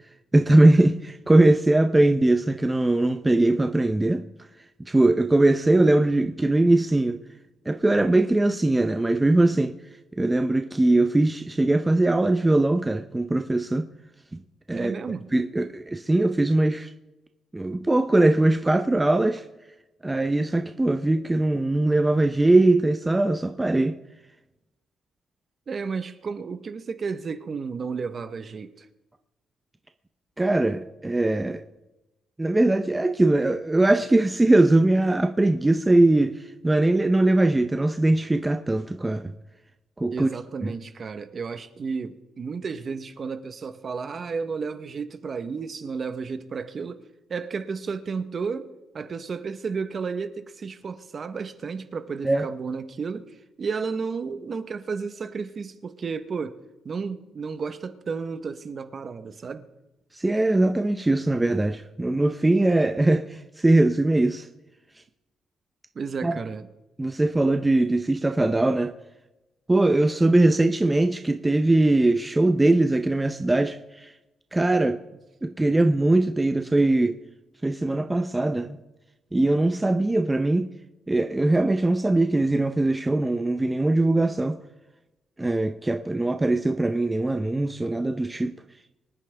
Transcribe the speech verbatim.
Eu também comecei a aprender, só que eu não, não peguei pra aprender. Tipo, eu comecei, eu lembro de, que no inicinho, é porque eu era bem criancinha, né? Mas mesmo assim, eu lembro que eu fiz, cheguei a fazer aula de violão, cara, com o professor. É É, mesmo? eu- eu- sim, eu fiz umas, um pouco, né? Umas quatro aulas. Aí, só que, pô, eu vi que não, não levava jeito, aí só, só parei. É, mas como, o que você quer dizer com não levava jeito? Cara, é, na verdade é aquilo. Eu, eu acho que se resume a, a preguiça e não é nem le- não levar jeito, é não se identificar tanto com, a, com o que eu tinha. Exatamente, cara. Eu acho que muitas vezes quando a pessoa fala, ah, eu não levo jeito para isso, não levo jeito para aquilo, é porque a pessoa tentou, a pessoa percebeu que ela ia ter que se esforçar bastante para poder ficar É, bom naquilo, e ela não, não quer fazer esse sacrifício porque, pô, não, não gosta tanto assim da parada, sabe? se é exatamente isso, na verdade. No, no fim, é, se resume a isso. Pois é, Ah, cara. você falou de, de System of a Down, né? Pô, eu soube recentemente que teve show deles aqui na minha cidade. Cara, eu queria muito ter ido, foi, foi semana passada. E eu não sabia, pra mim, é, eu realmente não sabia que eles iriam fazer show, não, não vi nenhuma divulgação, é, que ap- não apareceu pra mim nenhum anúncio, nada do tipo.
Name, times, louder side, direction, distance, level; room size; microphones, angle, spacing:
voice 1, 0.3-4.2 4.8-7.2 7.7-9.7 10.1-13.9 14.3-14.4 14.7-14.9 15.3-16.9 17.5-19.4 20.0-24.0 30.4-31.6 32.4-39.3 40.0-40.3 40.6-40.7 52.2-52.5 60.1-64.5 66.2-66.3 67.0-68.9 69.7-74.1 74.5-75.0 75.4-77.1 77.6-78.8 79.3-80.7 81.1-84.6 85.4-88.5, right 2 dB, 15° right, 0.6 m, -21 dB
voice 2, 14.7-15.3 25.7-28.9 40.1-47.0 47.3-53.3 53.6-56.6 56.8-59.7 65.9-66.7, right 5 dB, 40° right, 1.0 m, -32 dB
24.0 x 9.6 x 3.4 m
cardioid pair, 110°, 0 cm